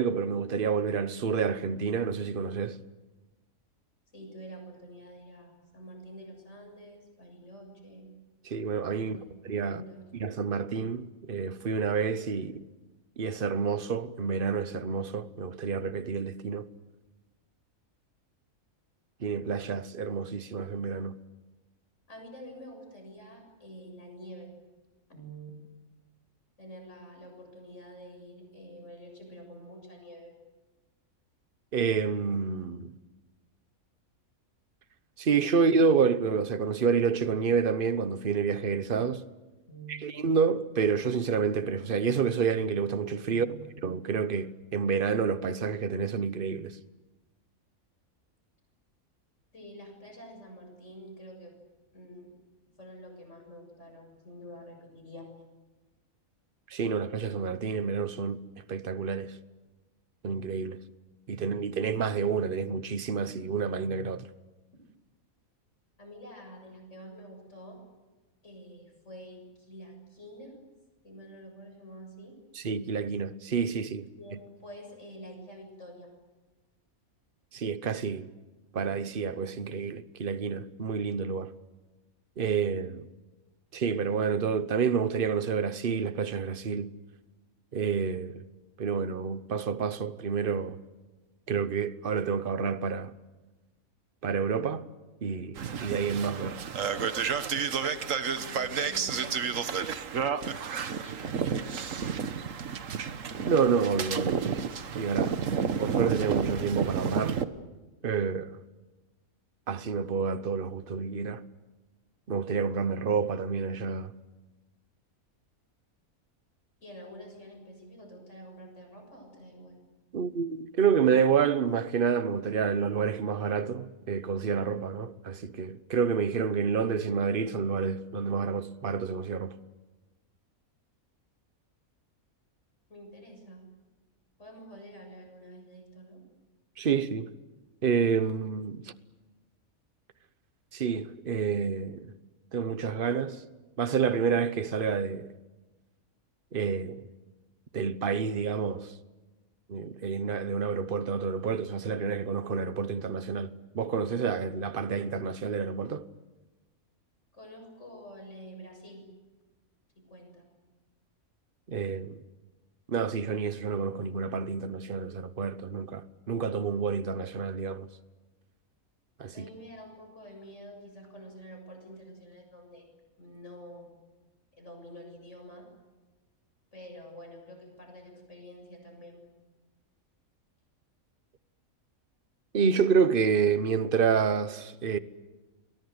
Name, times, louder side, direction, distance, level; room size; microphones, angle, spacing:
voice 1, 0.0-2.8 8.5-9.2 9.4-9.8 10.2-12.6 13.2-16.7 19.2-21.1 31.7-32.9 35.2-39.2 39.9-43.5 43.8-46.8 56.7-58.4 58.7-59.4 60.2-60.8 61.3-64.2 72.5-74.4 77.5-78.3 78.7-81.5 82.4-83.1 83.7-86.9 87.7-88.4 88.8-90.8 91.5-93.1 94.2-94.8 95.2-96.6 103.5-105.4 105.8-107.4 108.0-108.6 109.7-111.4 112.3-114.1 120.1-129.6 136.8-137.3 137.8-138.9 140.7-142.1 142.5-143.4 143.8-145.3 146.5-147.1 147.7-148.9 149.7-156.1 161.7-162.2 162.9-167.9 169.2-169.5 182.5-185.0, right 6 dB, 40° right, 1.1 m, -29 dB
voice 2, 4.1-8.1 9.0-9.2 9.6-10.1 22.1-24.5 25.1-25.5 26.6-30.3 39.7-40.1 43.3-43.7 49.5-51.5 51.9-52.3 52.8-55.3 66.0-67.8 68.4-70.5 71.0-72.4 74.2-76.1 98.4-99.7 100.9-102.5 116.8-119.8 132.9-133.7 134.4-136.2 157.3-159.0 160.0-160.5 169.3-172.9 173.2-174.0 174.5-175.7 176.7-179.2, equal, 55° left, 7.6 m, -47 dB
sound 1, 95.6-107.5, right 6 dB, 65° right, 1.5 m, -31 dB
29.5 x 22.5 x 8.1 m
omnidirectional pair, 1.5 m